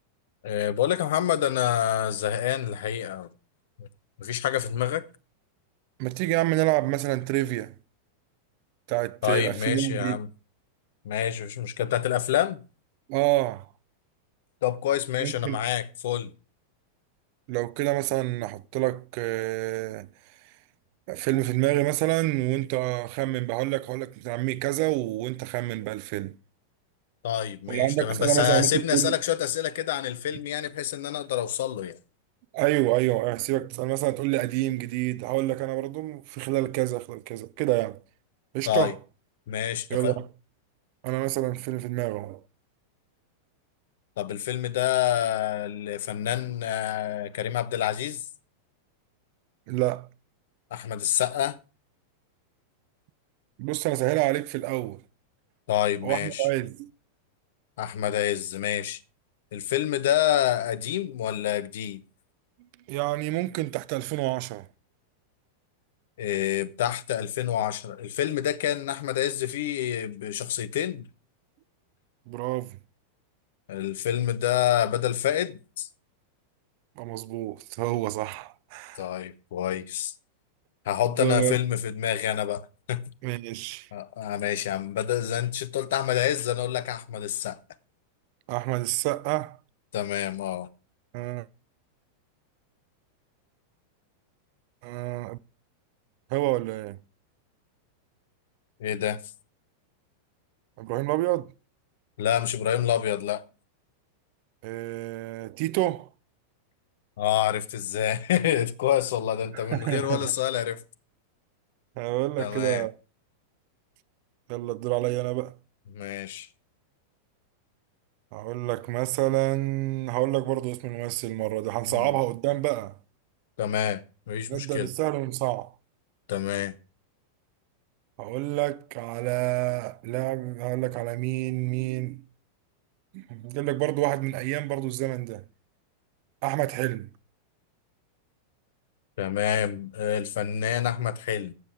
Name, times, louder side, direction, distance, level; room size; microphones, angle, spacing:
voice 1, 0.4-3.3 3.8-3.9 4.2-5.1 9.2-10.3 11.0-12.6 14.6-16.3 27.2-32.0 38.7-38.9 39.5-40.1 44.2-48.2 50.7-51.6 55.7-56.5 57.8-59.0 59.5-62.0 66.2-71.1 73.7-75.9 79.0-80.1 80.8-82.6 82.9-83.1 83.9-87.6 89.9-90.7 98.8-99.2 102.2-103.4 107.2-110.8 112.4-112.9 115.9-116.5 121.9-122.1 123.6-124.0 124.3-124.9 126.3-126.7 139.2-141.5, left 11 dB, 55° left, 0.8 m, -27 dB
voice 2, 6.0-7.7 8.9-10.2 13.1-13.7 15.2-15.6 17.5-20.1 21.1-26.3 27.7-29.2 32.5-38.0 38.5-39.0 39.9-40.3 41.0-42.4 49.7-50.1 53.6-55.0 56.0-56.9 62.9-64.7 72.3-72.8 77.0-79.0 81.2-81.6 83.2-83.9 88.5-89.6 91.1-91.5 94.8-95.4 96.3-97.0 100.8-101.5 104.6-106.1 109.7-110.3 112.0-113.0 114.5-115.5 118.3-122.9 124.5-125.7 128.2-132.2 133.1-135.4 136.4-137.1, right 19 dB, 45° right, 0.5 m, -28 dB
14.0 x 7.6 x 4.8 m
figure-of-eight pair, 90°, 0 cm